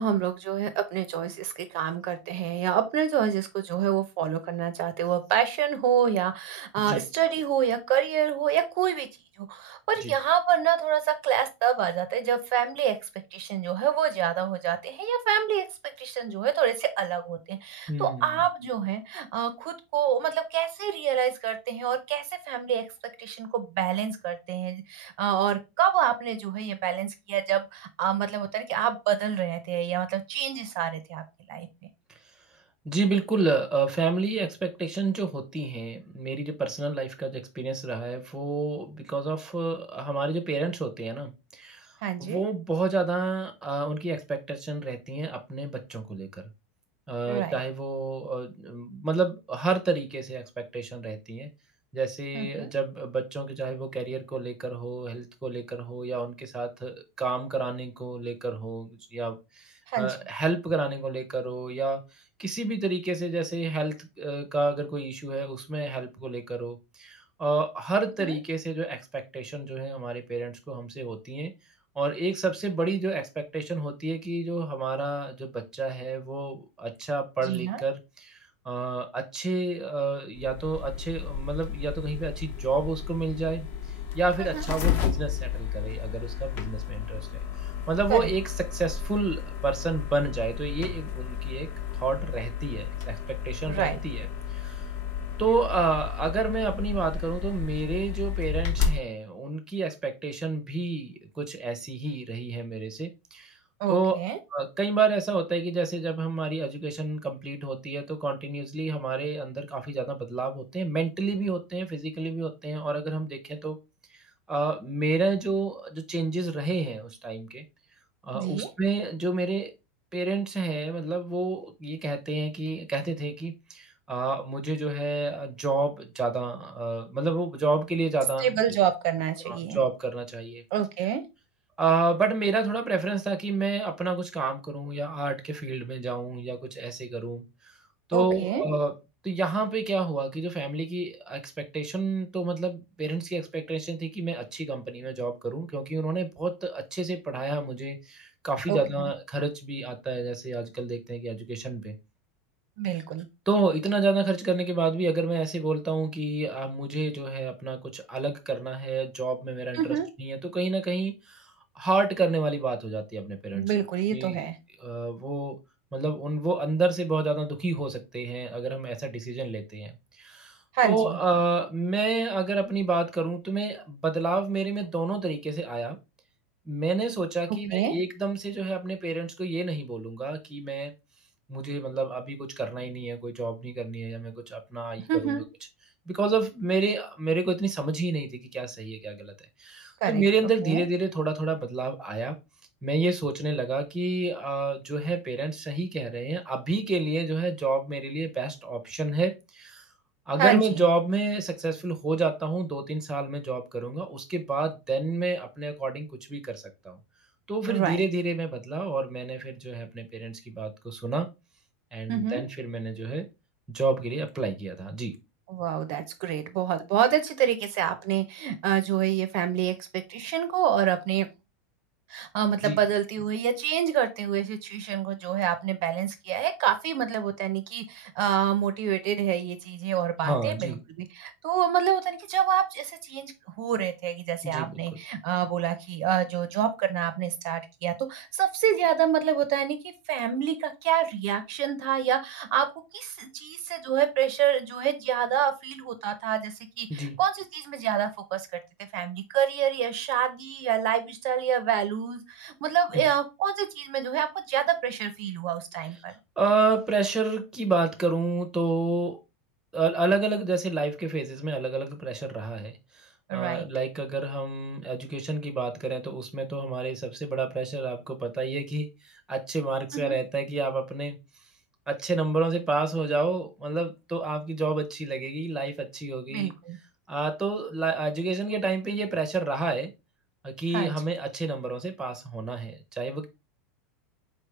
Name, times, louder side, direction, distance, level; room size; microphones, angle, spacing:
voice 1, 0.0-9.1 9.5-13.0 13.3-15.6 16.0-22.8 23.2-31.2 31.5-31.7 42.0-42.4 47.3-47.6 52.3-52.7 59.9-60.2 68.2-68.3 77.4-77.8 84.5-84.7 88.1-88.2 93.7-94.0 103.8-104.4 118.3-118.7 128.4-129.8 130.7-131.2 138.1-138.6 148.7-149.1 152.8-153.3 159.7-160.1 163.5-164.6 170.7-171.2 177.7-177.9 185.1-185.4 190.0-190.2 190.6-190.8 200.4-200.6 207.7-208.0 212.1-212.4 215.5-221.3 222.1-233.3 233.6-239.8 240.1-242.7 242.9-248.5 248.9-256.1 263.3-263.7 269.9-270.2 276.3-276.8 280.7-281.0, right 10 dB, 45° right, 0.6 m, -27 dB
voice 2, 17.9-18.3 32.8-41.9 42.2-46.3 47.1-51.5 51.9-62.0 62.4-71.5 72.0-78.4 78.6-83.7 84.1-88.4 88.7-91.7 91.9-94.9 95.4-103.5 103.9-104.2 104.5-113.8 114.1-114.2 114.5-117.6 118.2-119.7 120.1-128.5 129.5-130.6 131.8-137.7 138.1-139.0 139.2-151.9 153.5-163.7 164.1-164.4 164.8-165.6 165.9-170.6 170.8-176.0 176.7-180.9 181.5-185.4 186.1-189.3 189.6-192.4 192.8-199.9 200.3-207.0 207.5-211.3 211.9-213.3 213.7-215.2 222.6-222.8 230.2-230.8 234.4-234.7 246.9-247.2 252.9-253.0 256.4-259.2 259.7-271.2 271.9-276.5 277.1-279.9 280.4-283.3, right 3 dB, 10° right, 0.6 m, -29 dB
Office fridge, 80.4-99.0, left 8 dB, 30° left, 0.7 m, -32 dB
4.3 x 3.4 x 3.2 m
supercardioid pair, 165°, 8 cm